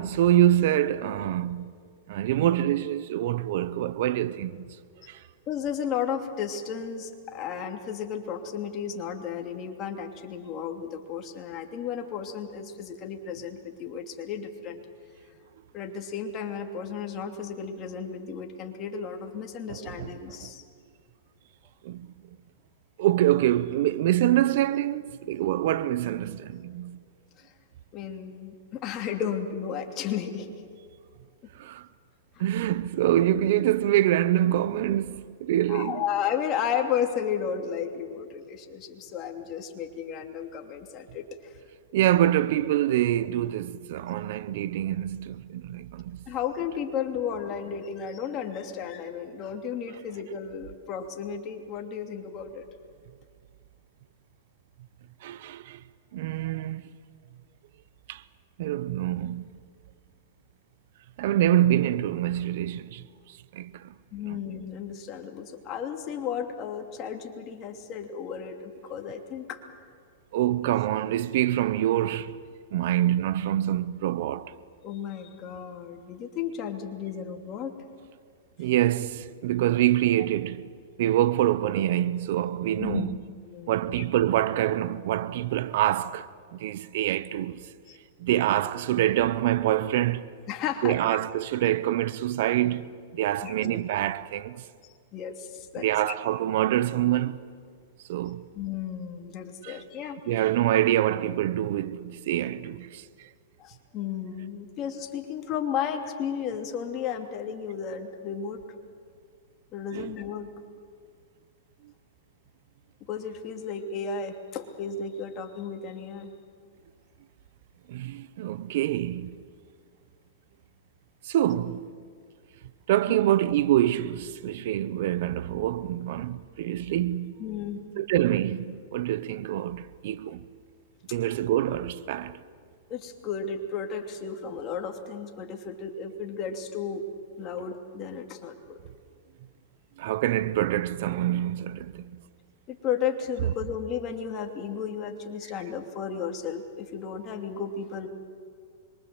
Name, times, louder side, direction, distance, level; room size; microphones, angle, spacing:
voice 1, 0.0-1.7 2.1-4.6 5.1-5.2 19.7-20.1 20.4-20.5 21.8-22.1 23.0-27.0 31.6-31.8 32.4-36.0 41.9-46.2 55.2-55.8 56.1-56.8 58.1-58.2 58.6-59.5 61.2-63.0 63.5-63.7 70.3-72.4 72.7-74.5 78.6-80.6 81.0-83.2 83.7-86.3 86.6-87.6 88.2-90.3 90.8-94.6 95.8-97.4 98.1-98.4 99.6-99.8 100.3-103.0 109.9-110.1 117.9-119.4 121.3-121.9 122.9-127.4 128.0-130.4 131.1-132.4 140.0-142.2, right 13 dB, 65° right, 0.8 m, -25 dB
voice 2, 5.5-14.8 15.7-20.6 27.4-27.5 27.9-30.5 32.3-32.5 35.7-41.5 46.3-52.6 64.1-69.6 74.8-77.7 82.8-83.2 83.4-83.9 87.9-88.0 90.5-91.0 93.4-93.8 95.1-96.2 98.5-100.2 103.6-108.6 109.7-110.5 113.1-116.3 127.4-127.8 132.9-137.0 137.4-138.8 142.7-148.1, left 7 dB, 35° left, 2.9 m, -33 dB
26.0 x 23.5 x 7.9 m
hypercardioid pair, 125°, 0 cm